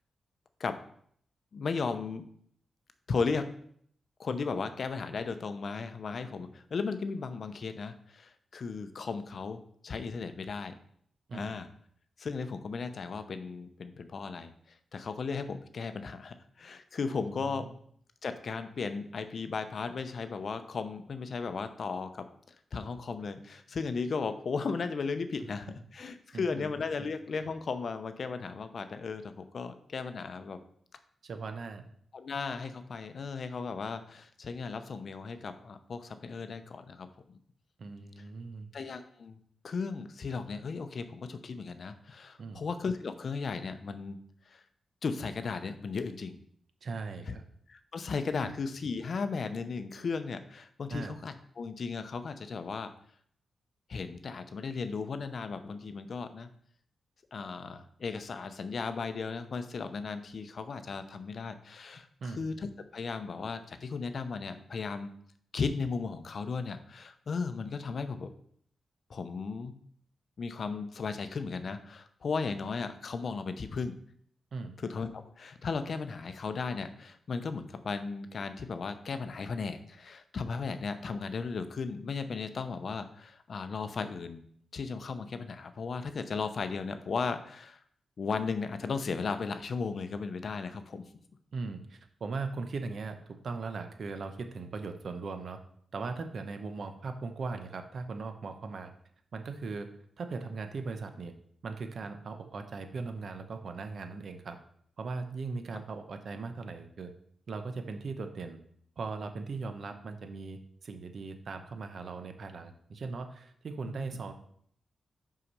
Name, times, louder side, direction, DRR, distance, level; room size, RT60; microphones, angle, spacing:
voice 1, 1.5-2.3 3.1-3.5 4.2-10.7 11.3-11.7 12.2-14.5 14.9-17.7 18.2-30.6 32.1-37.4 38.7-39.4 39.6-44.2 44.5-44.6 45.0-46.4 47.3-47.4 47.7-52.9 53.9-56.5 57.3-65.1 65.5-68.3 69.1-69.7 70.4-74.0 74.8-84.4 84.7-87.8 88.2-91.0 113.9-114.2, left 4 dB, 55° left, 9 dB, 0.6 m, -36 dB
voice 2, 17.3-17.7 26.3-26.7 31.2-31.9 37.8-38.7 42.4-42.6 46.8-47.5 48.4-48.5 50.9-51.1 62.2-62.5 74.5-74.8 91.5-95.6 95.9-98.9 99.3-101.3 101.6-104.6 105.0-107.1 107.5-108.6 109.0-114.3, right 4 dB, 60° right, 7 dB, 0.8 m, -39 dB
5.8 x 4.8 x 5.4 m, 0.64 s
cardioid pair, 100°, 0 cm